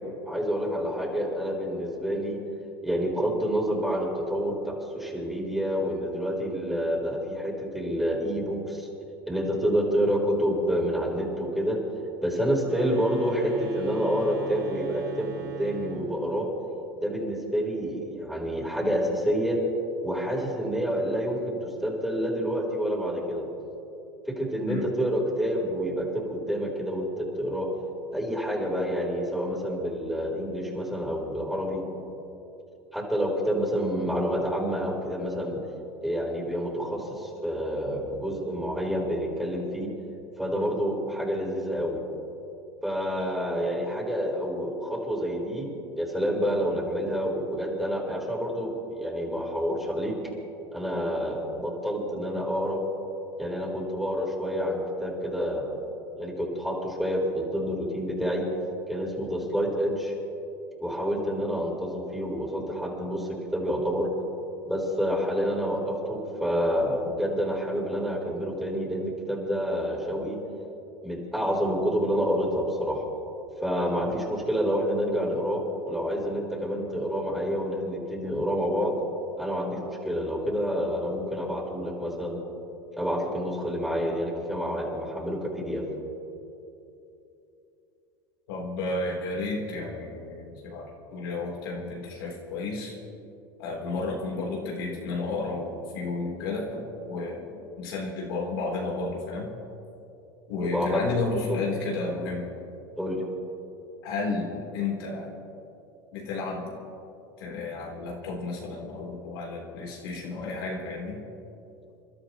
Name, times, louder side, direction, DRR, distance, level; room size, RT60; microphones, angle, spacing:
voice 1, 0.3-2.4 2.8-8.9 9.3-11.8 12.2-16.5 17.0-19.6 20.0-23.5 24.3-27.7 28.1-31.8 32.9-35.6 36.0-39.9 40.4-42.0 42.8-50.2 50.7-52.8 53.4-55.8 56.2-58.5 58.9-60.1 60.8-64.1 64.6-70.4 71.0-73.0 73.6-79.0 79.4-82.4 83.0-85.8 100.6-101.0 101.3-101.6 103.0-103.3, equal, ahead, -2 dB, 4.1 m, -28 dB
sound 1, 12.6-16.2, right 5 dB, 85° right, 3.5 m, -39 dB
voice 2, 88.5-93.0 93.6-97.5 97.8-99.5 100.5-102.5 104.0-105.4 106.1-106.8 107.4-111.2, left 3 dB, 75° left, -2 dB, 3.8 m, -32 dB
29.0 x 12.5 x 3.1 m, 2.8 s
hypercardioid pair, 90°, 12 cm